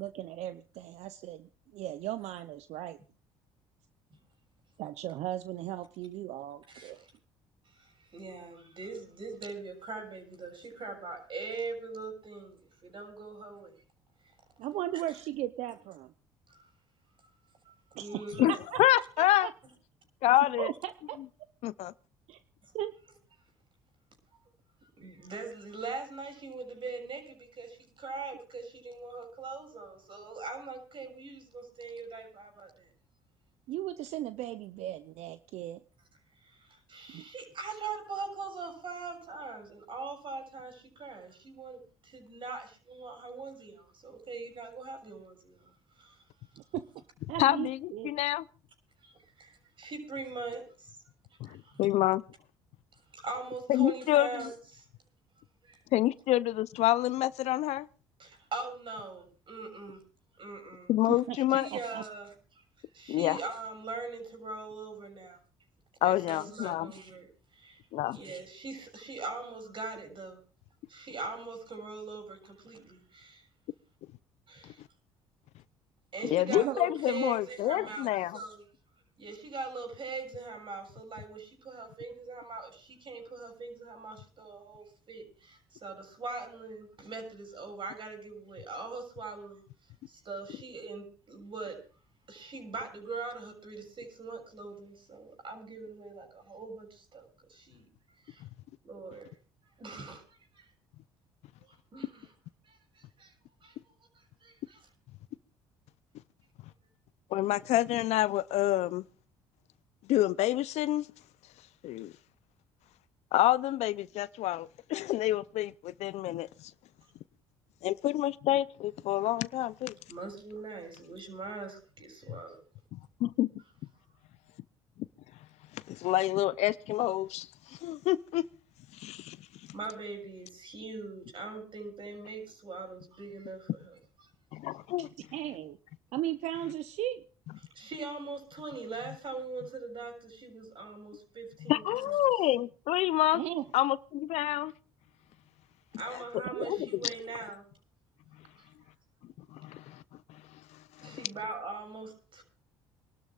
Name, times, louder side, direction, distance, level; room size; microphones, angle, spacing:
voice 1, 0.0-3.0 4.8-7.0 14.6-16.1 17.9-19.5 20.6-21.2 22.3-22.4 22.7-22.9 33.7-35.8 37.1-37.2 46.7-46.9 47.3-48.1 51.5-51.6 61.1-61.4 61.7-62.0 76.5-76.8 135.0-135.8 136.1-137.2 143.3-143.6 146.5-146.7, right 13 dB, 70° right, 0.7 m, -37 dB
voice 2, 6.7-7.1 7.7-13.7 14.6-14.7 14.9-15.2 16.5-16.7 17.7-18.6 22.6-22.7 24.8-32.9 36.4-46.2 49.0-51.0 51.3-51.9 52.9-54.9 55.6-55.8 58.2-60.0 60.4-61.2 61.5-62.6 62.9-65.4 66.0-70.4 70.9-73.5 74.5-74.8 76.1-78.6 79.2-89.6 90.1-91.8 92.3-97.9 98.2-98.5 98.8-99.3 99.6-100.7 101.6-102.3 102.6-103.3 103.6-103.8 104.1-104.9 120.1-122.6 129.7-134.0 137.7-142.2 146.0-147.6 148.6-148.9 151.0-152.4, right 3 dB, 45° right, 6.8 m, -42 dB
voice 3, 18.8-19.5 20.2-20.7 21.6-21.9 47.4-48.4 51.4-52.2 53.7-54.3 55.9-57.9 60.9-61.7 63.1-63.4 66.0-66.9 67.9-68.2 76.3-78.3 107.3-109.0 110.1-111.1 111.8-112.1 113.3-116.5 117.8-119.9 122.9-123.5 125.9-127.5 127.8-128.4 129.0-129.4 134.5-135.1 141.7-143.4 143.7-144.7 146.6-147.0 149.5-150.0 151.0-151.2, left 15 dB, 70° left, 0.6 m, -28 dB
28.0 x 12.5 x 2.4 m
supercardioid pair, 70°, 12 cm